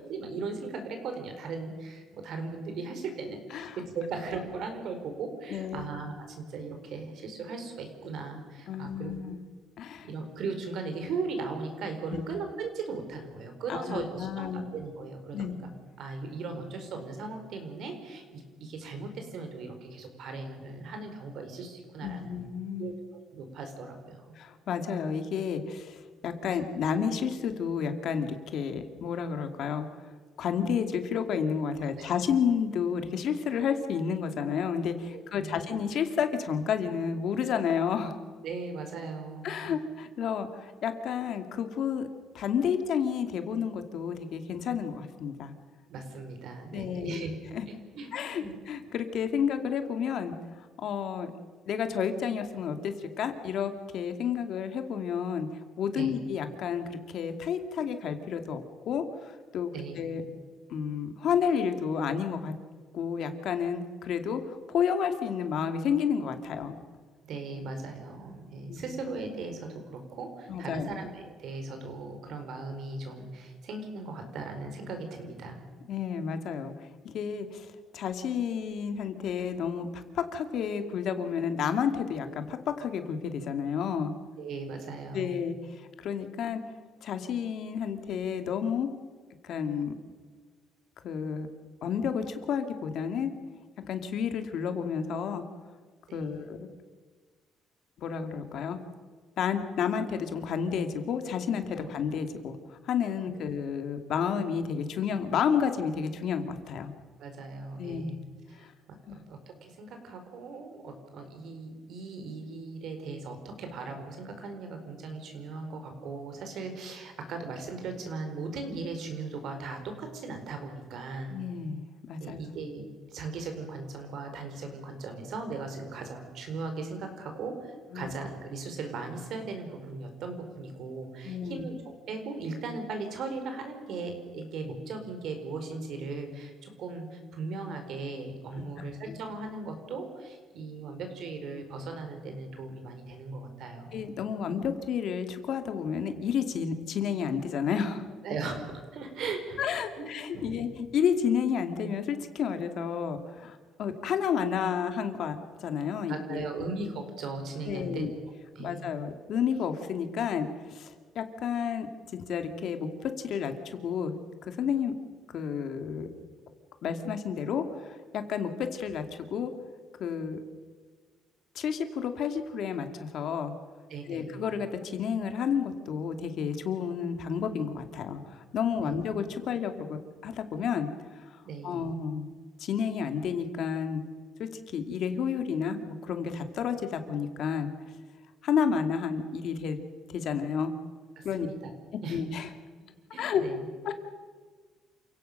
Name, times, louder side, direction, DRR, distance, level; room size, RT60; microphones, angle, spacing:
voice 1, 0.0-9.1 10.0-15.6 16.0-22.4 22.8-22.9 23.3-24.4 32.0-32.1 35.1-35.6 38.4-39.8 45.9-47.3 47.7-48.1 48.4-48.5 56.0-56.2 59.7-60.3 67.2-75.6 84.4-85.5 96.1-96.5 101.8-101.9 107.2-108.2 108.5-108.7 109.1-121.4 122.2-144.0 148.2-148.6 148.9-149.6 150.0-150.7 156.1-158.1 158.5-158.9 173.9-174.4 181.4-181.9 191.2-191.7 192.0-192.3 192.8-193.9, right 3 dB, 65° right, 6 dB, 4.8 m, -38 dB
voice 2, 5.5-5.9 8.7-9.4 9.8-10.1 12.1-12.2 13.7-14.6 15.3-15.5 22.0-22.9 24.4-30.0 30.4-38.2 39.4-42.1 42.3-45.5 46.7-47.2 47.5-47.7 48.1-51.3 51.7-55.5 55.8-59.7 60.0-60.2 60.7-62.5 62.9-66.7 68.7-68.9 70.5-70.9 75.9-84.1 85.1-86.6 87.0-88.9 89.4-89.9 91.0-91.5 91.8-93.3 93.8-95.4 96.1-96.7 98.0-98.8 99.4-106.9 107.8-108.1 108.6-108.7 109.1-109.2 121.3-122.4 127.9-128.2 131.2-131.6 138.5-139.2 143.9-148.0 149.6-156.5 157.7-158.1 158.6-161.9 162.1-164.2 164.5-164.9 165.3-166.1 166.8-169.5 170.0-170.4 171.5-173.5 174.1-182.3 182.6-184.0 184.4-187.7 188.4-189.8 190.1-190.8 191.2-191.5 192.1-192.5 193.2-193.4 193.8-193.9, left 7 dB, 65° left, 7 dB, 2.4 m, -31 dB
28.5 x 17.0 x 6.7 m, 1.5 s
cardioid pair, 115°, 0 cm